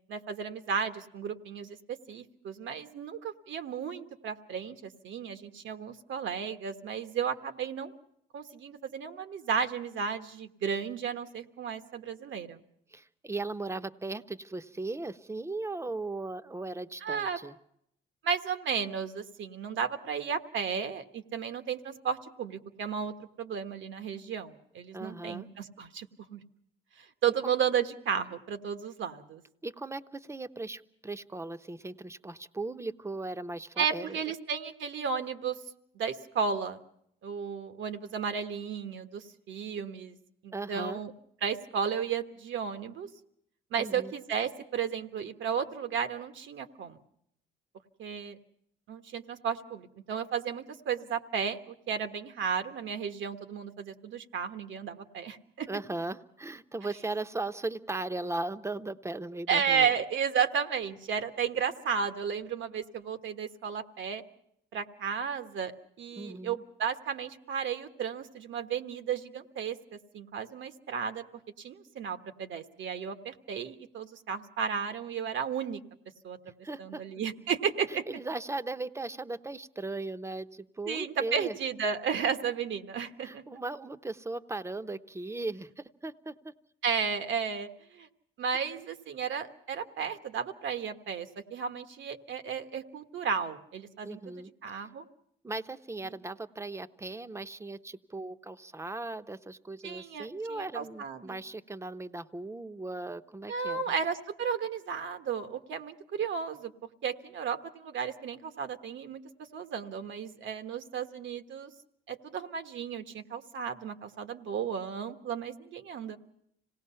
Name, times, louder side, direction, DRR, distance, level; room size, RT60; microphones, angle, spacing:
voice 1, 0.1-7.9 8.3-12.6 17.0-17.4 18.2-26.4 27.0-29.4 33.8-35.6 35.9-36.8 37.2-40.1 40.4-41.1 41.4-43.1 43.7-47.0 48.0-48.4 48.9-55.7 59.5-64.2 64.7-65.7 66.0-71.2 71.6-75.8 76.2-76.4 76.8-78.0 80.9-83.4 86.8-88.1 88.4-95.0 99.8-101.4 103.5-106.7 107.0-111.7 112.1-116.2, right 7 dB, 75° right, 8 dB, 1.4 m, -33 dB
voice 2, 12.9-17.5 24.9-25.5 29.6-34.2 40.5-41.0 43.8-44.1 55.7-59.9 66.2-66.6 76.6-77.0 77.9-81.5 83.2-86.5 94.0-94.9 95.4-103.8, right 2 dB, 15° right, 11 dB, 0.8 m, -38 dB
26.5 x 18.0 x 5.7 m, 0.72 s
cardioid pair, 90°, 20 cm